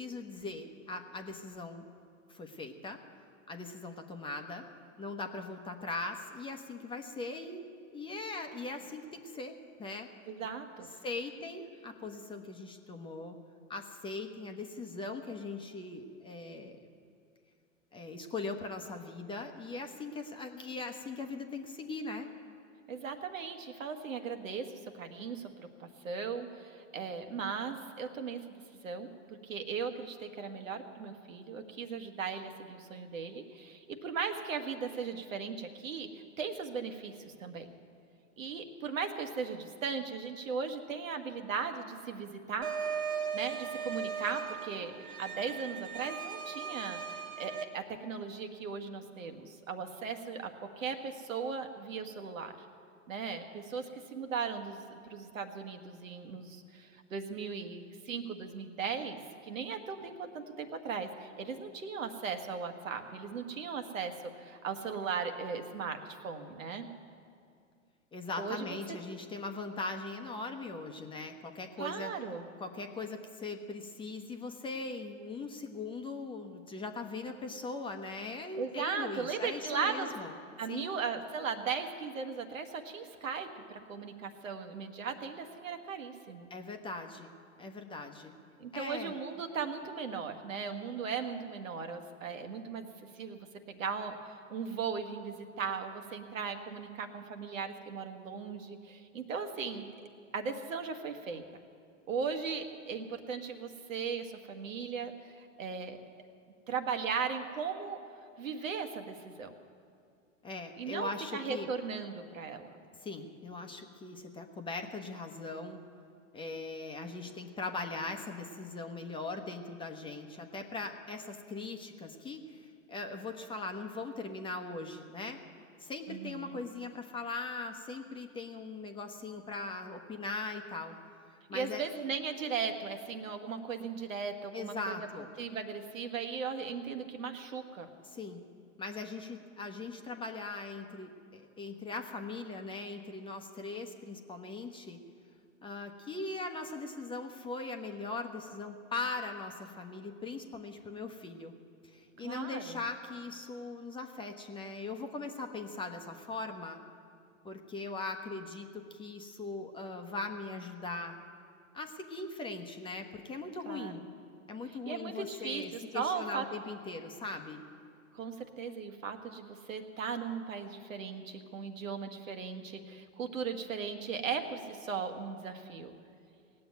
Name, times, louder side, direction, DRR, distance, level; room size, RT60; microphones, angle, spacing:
voice 1, 0.0-1.8 2.3-3.0 3.5-4.6 5.0-7.6 7.9-10.1 10.7-13.4 13.7-16.8 17.9-22.3 68.1-72.1 72.6-80.3 80.7-80.9 86.5-88.3 88.7-89.1 110.4-111.7 113.0-115.8 116.3-125.4 125.8-130.9 131.3-131.8 134.5-135.3 138.0-138.4 138.8-145.0 145.6-151.5 151.8-156.8 157.4-161.2 161.7-164.0 164.5-167.6, left 3 dB, 15° left, 5 dB, 0.9 m, -40 dB
voice 2, 10.3-10.9 22.9-37.7 38.4-42.7 43.3-52.5 53.1-54.8 55.1-64.1 64.4-66.9 68.4-68.8 71.8-72.5 78.6-80.2 80.6-86.5 88.6-99.8 100.3-101.4 102.1-106.0 106.7-108.0 108.4-109.5 110.8-112.7 126.1-126.6 131.5-134.9 135.4-137.9 152.2-152.8 163.7-164.1 164.8-166.4 168.1-175.9, right 5 dB, 75° right, 6 dB, 1.5 m, -38 dB
sound 1, 42.6-47.6, right 7 dB, 55° right, 1.6 m, -38 dB
18.0 x 7.8 x 9.3 m, 2.3 s
hypercardioid pair, 115°, 39 cm